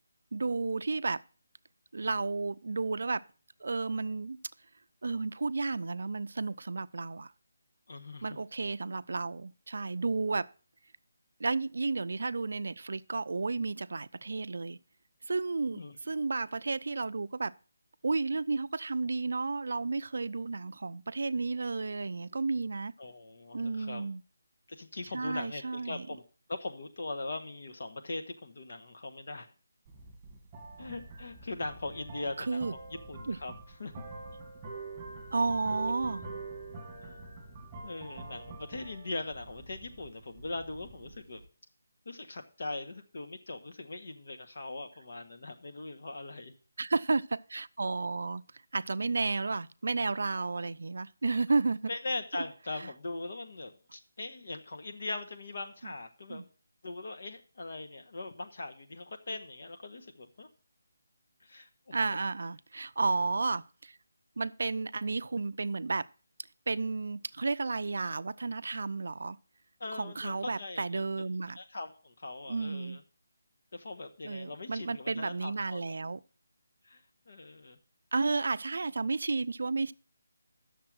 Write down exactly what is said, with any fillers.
ดูที่แบบ เราดูแล้วแบบ เออ มัน เออ มันพูดยากเหมือนกันเนาะ มันสนุกสำหรับเราอะ อือฮมันโึ ๆ อเคสำหรับเรา ใช่ ดูแบบ แล้วยิ่ง ยิ่งเดี๋ยวนี้ถ้าดูใน Netflix ก็ โอ๊ย มีจากหลายประเทศเลย ซึ่ง อืม ซึ่งบางประเทศที่เราดูก็แบบ อุ๊ย เรื่องนี้เขาก็ทำดีเนาะ เราไม่เคยดูหนังของประเทศนี้เลย อะไรอย่างเงี้ย ก็มีนะ อ๋อ อืม เหรอครับ แต่จริง ๆ ผใมดูหนัง ช่ Netflix อะ ผม ๆ แล้วผมรู้ตัวเลยว่ามีอยู่ สอง ประเทศที่ผมดูหนังของเขาไม่ได้ คือหนังของอินเดียกคับหนังอ? ของญี่ปุ่นครับ อ๋อ เออ หนังของประเทศอินเดียกับหนังของประเทศญี่ปุ่นอะ ผมเวลาดูแล้วผมรู้สึกแบบ รู้สึกขัดใจ รู้สึกดูไม่จบ รู้สึกไม่อินไปกับเขาอะ ประมาณนั้นน่ะ ไม่รู้เป็นเพราะอะไร อ๋อ อาจจะไม่แนวหรือเปล่า ไม่แนวเรา อะไรอย่างงี้เปล่า? ไม่แน่ใจเหมือนกัน ผมดูแล้วมันแบบ เอ๊ะ อย่างของอินเดียมันจะมีบางฉากที่แบบ ดูแล้ว เอ๊ะ อะไรเนี่ย แล้วแบบบางฉากอยู่ดี ๆ เขาก็เต้น อย่างเงี้ย เราก็รู้สึกแบบ ฮะ โอ้อโฮ า ๆ ๆ อ๋อ มันเป็น อันนี้คุณเป็นเหมือนแบบ เป็น เขาเรียกอะไรอะ วัฒนธรรมเหรอ? เออ ของเขเราาเข้าใจอย่แบบแต่เางงดั้น เป็นวมอัะ ฒนธรรมของเขาออืะ เออ ม แล้วพอแบบยัเออ งไงเราไม่มัน มันเปชินกับ็นแบบนวัฒนธรี้รนมเขานานแลเนาะ ้ว เออ เออ อา ใช่ อาจจะไม่ชิน คิดว่าไม่ ช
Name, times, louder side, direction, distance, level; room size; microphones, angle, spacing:
voice 1, 0.3-1.2 1.9-3.2 3.6-4.4 5.0-7.3 8.2-10.5 11.4-14.8 15.3-15.8 16.1-17.5 18.0-22.9 23.5-24.2 25.1-26.1 32.4-32.7 33.3-33.4 35.3-36.2 46.8-48.5 48.7-51.9 52.8-52.9 55.8-55.9 56.3-56.4 61.9-64.0 64.4-66.1 66.7-69.4 69.9-71.6 72.5-73.0 74.2-76.2 78.1-79.9, right 3 dB, 65° right, 0.4 m, -32 dB
voice 2, 7.9-8.3 15.7-16.0 23.0-24.1 24.7-26.2 26.5-29.5 30.8-32.7 33.1-33.5 33.8-33.9 37.8-41.4 42.0-46.5 51.9-56.4 56.8-60.5 61.4-62.2 69.8-71.0 71.5-73.0 73.7-76.0 76.8-77.8, left 2 dB, 60° left, 1.4 m, -40 dB
sound 1, 29.9-41.5, right 3 dB, 10° right, 1.8 m, -46 dB
8.7 x 6.7 x 6.2 m
figure-of-eight pair, 170°, 0 cm